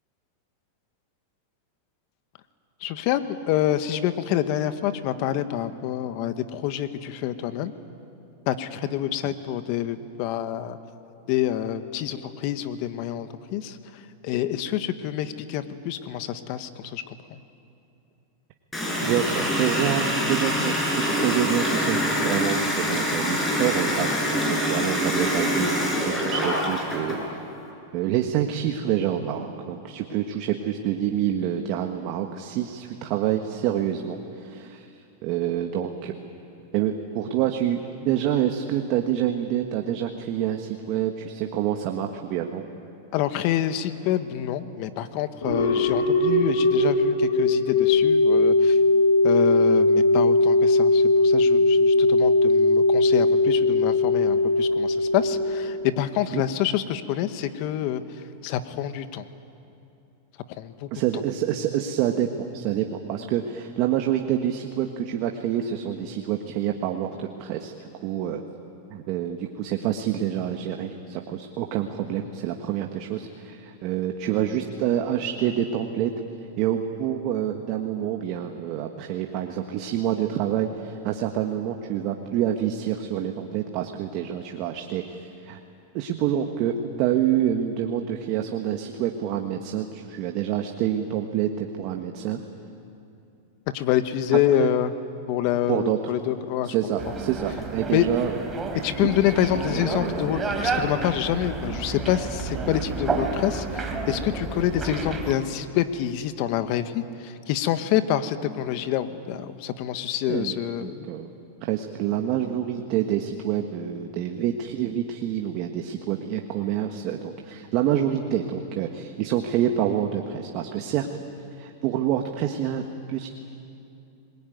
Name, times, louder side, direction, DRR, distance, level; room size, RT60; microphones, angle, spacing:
voice 1, 2.8-7.7 8.5-10.8 11.3-17.4 43.1-48.8 49.2-58.0 58.4-59.2 60.6-60.9 93.7-94.9 95.3-96.7 97.9-98.1 98.8-111.1, left 11 dB, 55° left, 10 dB, 1.5 m, -27 dB
Water tap faucet, 18.7-27.2, equal, 15° left, 7.7 m, -25 dB
voice 2, 19.0-27.4 27.9-34.9 35.2-36.1 36.7-42.6 56.3-56.4 60.9-67.7 68.0-68.4 68.9-76.1 76.6-85.6 85.9-92.4 94.3-94.4 95.7-96.0 96.6-98.4 99.0-99.1 110.3-111.3 111.6-121.1 121.6-123.3, right 10 dB, 50° right, 4 dB, 1.7 m, -27 dB
sound 1, 45.4-56.1, left 2 dB, 80° left, 7.0 m, -19 dB
sound 2, 97.0-105.3, right 3 dB, 20° right, 3.9 m, -30 dB
24.5 x 21.5 x 9.5 m, 2.7 s
hypercardioid pair, 115°, 0 cm